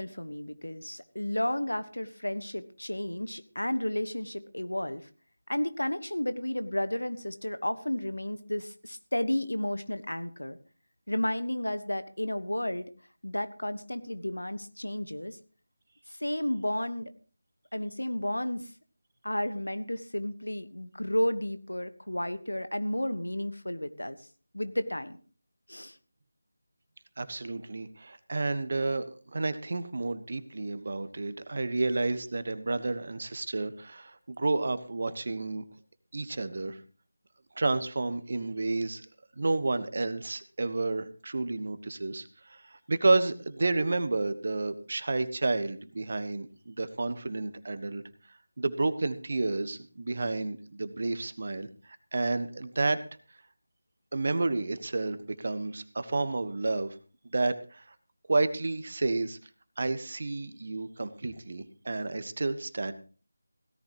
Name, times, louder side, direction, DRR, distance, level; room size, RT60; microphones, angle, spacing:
voice 1, 0.0-5.1 5.5-10.6 11.1-12.9 13.2-15.4 16.1-17.1 17.7-18.7 19.2-24.2 24.5-25.2 25.7-26.0, left 1 dB, 85° left, 11 dB, 1.4 m, -32 dB
voice 2, 27.2-35.6 36.1-36.8 37.5-39.0 39.4-48.0 48.6-51.7 52.1-53.0 54.1-56.9 57.2-57.9 58.3-59.4 59.8-62.9, right 3 dB, 50° right, 12 dB, 1.2 m, -30 dB
17.0 x 14.5 x 3.1 m, 0.39 s
figure-of-eight pair, 165°, 0 cm